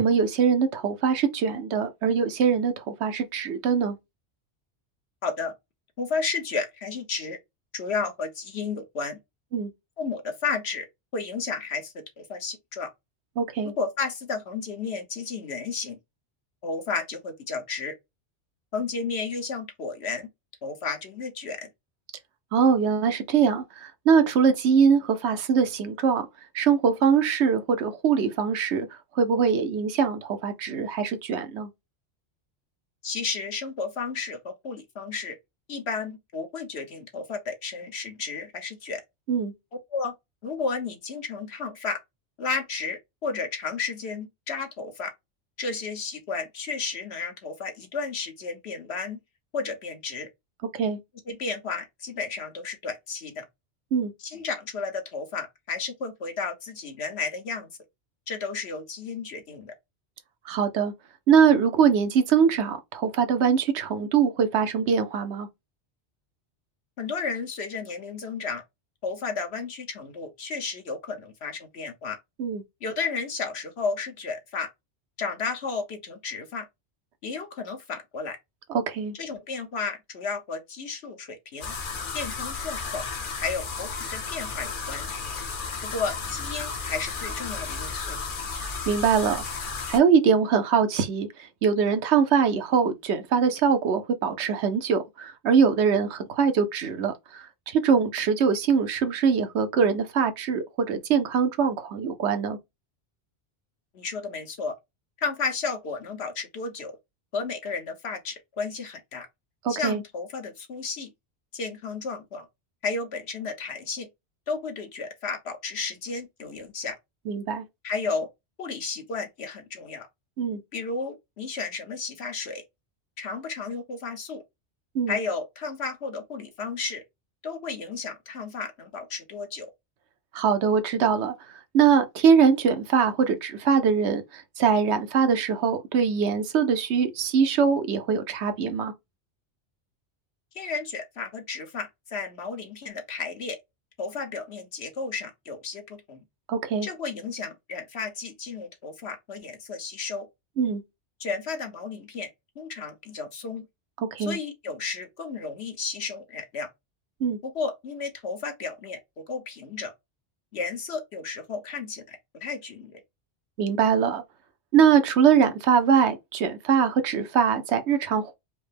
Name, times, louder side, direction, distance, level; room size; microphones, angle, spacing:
voice 1, 0.0-4.0 9.5-9.7 13.4-13.7 22.5-26.3 26.5-28.9 29.2-31.7 39.3-39.5 50.8-51.0 53.9-54.1 60.5-60.9 61.3-65.5 72.4-72.6 78.9-79.1 88.5-89.4 89.9-91.3 91.6-102.6 109.6-110.0 117.3-117.6 120.4-120.6 124.9-125.2 130.3-131.3 131.7-138.9 146.5-146.9 150.6-150.8 154.1-154.4 157.2-157.4 163.6-164.2 164.7-168.3, right 6 dB, 80° right, 1.0 m, -22 dB
voice 2, 5.2-5.5 6.0-7.4 7.7-9.2 10.0-10.9 11.1-12.9 13.6-16.0 16.6-17.9 18.7-20.3 20.6-21.7 33.0-35.4 35.7-39.0 39.9-40.1 40.4-42.0 42.4-45.1 45.6-49.2 49.5-50.3 51.3-53.4 54.2-57.7 58.3-59.7 67.0-68.6 69.0-72.2 72.8-74.7 75.2-76.7 77.2-78.4 79.2-81.7 82.1-83.1 83.4-85.1 85.8-88.2 103.9-104.8 105.2-106.9 107.3-109.3 109.7-111.1 111.5-112.5 112.8-114.1 114.5-117.0 117.8-118.3 118.6-120.1 120.7-122.6 123.2-124.4 125.1-127.0 127.4-129.7 140.5-143.6 144.0-146.2 146.8-150.3 151.2-152.3 152.6-153.6 154.2-156.7 157.4-159.0 159.3-159.9 160.5-163.0, left 4 dB, 70° left, 1.3 m, -33 dB
sound 1, 81.6-90.0, left 4 dB, 55° left, 0.9 m, -33 dB
4.9 x 2.1 x 3.3 m
omnidirectional pair, 1.1 m